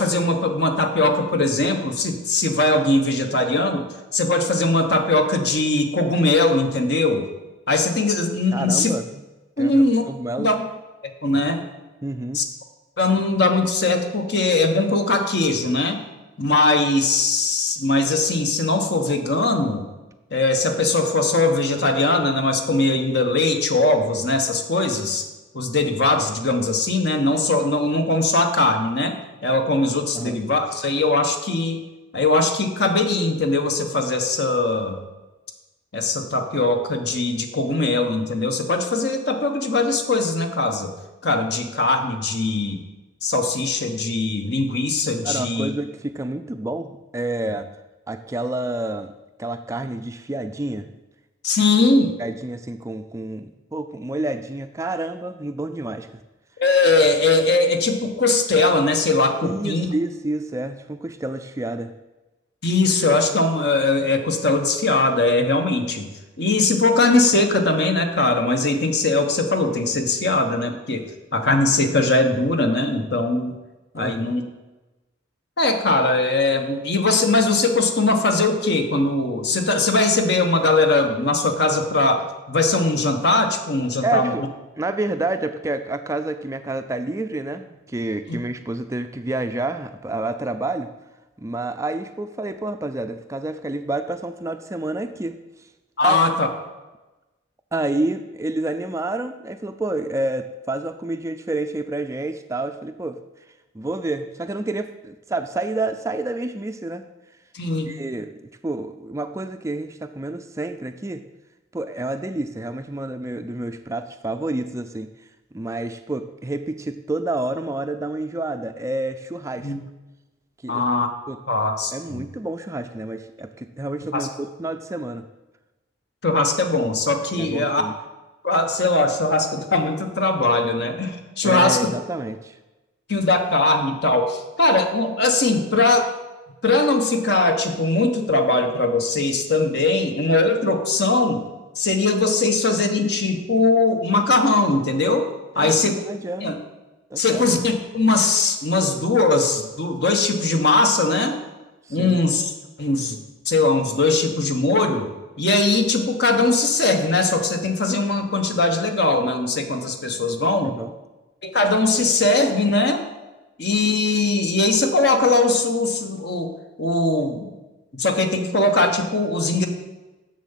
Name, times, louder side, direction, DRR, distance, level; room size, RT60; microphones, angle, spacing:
voice 1, 0.0-3.9 4.1-7.3 7.7-8.9 9.6-10.0 10.4-10.6 11.2-11.6 12.3-12.4 13.0-16.0 16.4-19.8 20.3-25.2 25.5-29.2 29.4-31.8 32.1-35.0 35.9-40.9 41.2-42.8 43.2-45.7 51.4-52.1 56.6-59.8 62.6-66.1 66.4-73.6 73.9-74.4 75.6-84.3 96.0-96.5 107.5-107.9 119.6-119.8 120.7-121.1 121.5-122.2 124.1-124.3 126.2-127.8 128.4-131.8 133.1-136.1 136.6-141.4 141.8-145.3 145.5-146.0 146.4-146.5 147.2-151.4 151.9-152.5 152.8-153.2 153.5-155.1 155.4-160.7 161.4-163.0 163.6-166.5 166.8-167.5 167.9-169.7, left 3 dB, 60° left, 6 dB, 1.2 m, -20 dB
voice 2, 8.5-9.2 9.6-10.5 11.3-11.4 12.0-12.4 30.1-30.4 45.2-47.7 48.1-49.1 49.4-50.9 52.2-56.1 59.4-61.9 74.0-74.4 84.0-84.5 84.8-90.9 91.4-95.4 96.0-96.2 97.7-103.2 103.7-107.0 107.9-111.2 111.7-115.1 115.5-119.7 120.6-120.8 121.3-121.4 121.9-125.3 127.4-127.9 131.4-132.6 145.6-146.6 147.1-147.4 151.9-152.2 160.6-160.9, right 2 dB, 15° right, 9 dB, 0.4 m, -29 dB
7.3 x 6.7 x 7.3 m, 1.1 s
head